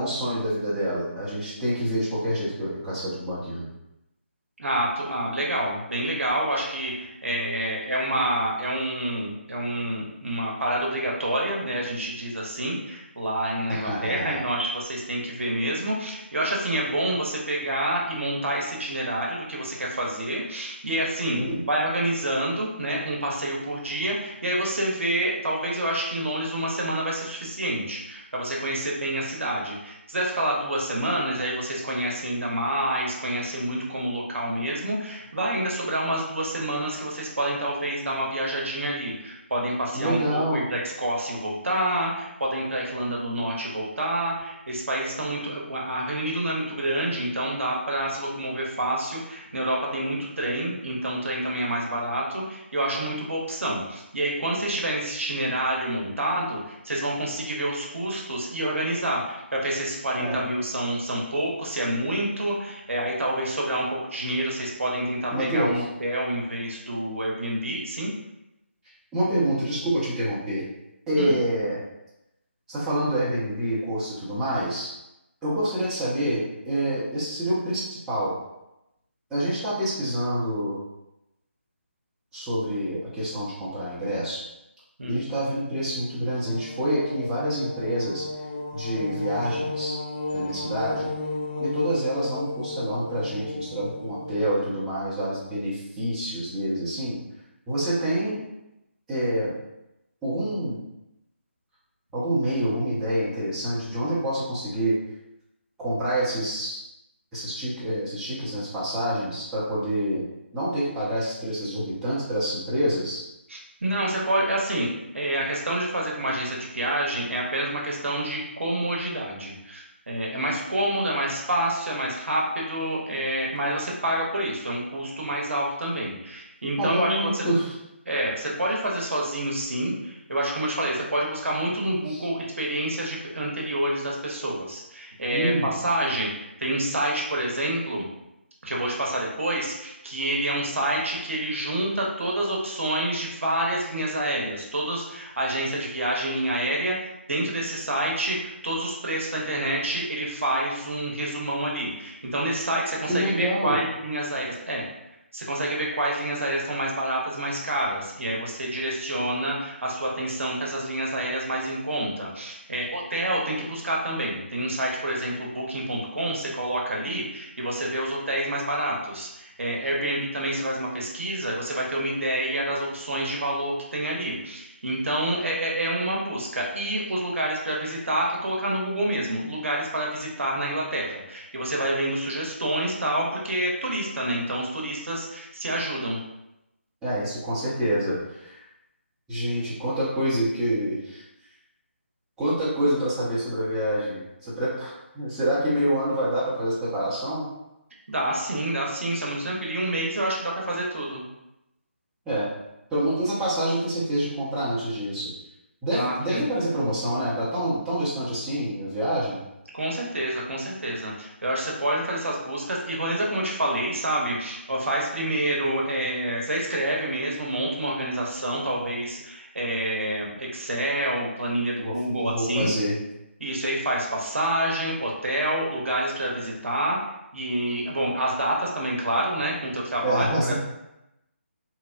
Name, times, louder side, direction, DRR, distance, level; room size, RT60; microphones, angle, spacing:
voice 1, 0.0-3.7 13.7-14.4 21.3-21.6 39.9-40.6 60.2-60.4 65.3-65.7 69.1-70.6 71.1-71.8 72.7-74.9 75.4-78.3 79.3-80.8 82.3-84.4 85.1-88.2 88.7-90.0 90.3-91.1 91.6-97.2 97.7-98.4 99.1-99.5 100.2-100.8 102.1-105.0 105.8-106.8 107.3-110.2 110.5-113.2 126.8-127.7 132.1-132.2 135.3-135.8 153.1-153.8 187.0-188.6 189.3-191.2 192.4-197.5 202.3-202.5 202.9-205.3 205.8-209.4 221.8-223.0 230.0-230.5, right 1 dB, 5° right, -12 dB, 0.6 m, -27 dB
voice 2, 4.6-21.4 21.7-68.1 71.1-71.4 85.0-85.2 113.5-114.9 115.1-127.4 128.1-138.0 138.6-154.8 155.3-186.2 198.1-201.2 205.9-206.4 209.7-222.7 223.4-227.0 227.3-230.5, right 1 dB, 75° right, -2 dB, 0.7 m, -28 dB
sound 1, 86.4-94.4, left 2 dB, 45° left, 0.4 m, -33 dB
2.8 x 2.0 x 2.4 m, 0.89 s
figure-of-eight pair, 150°, 7 cm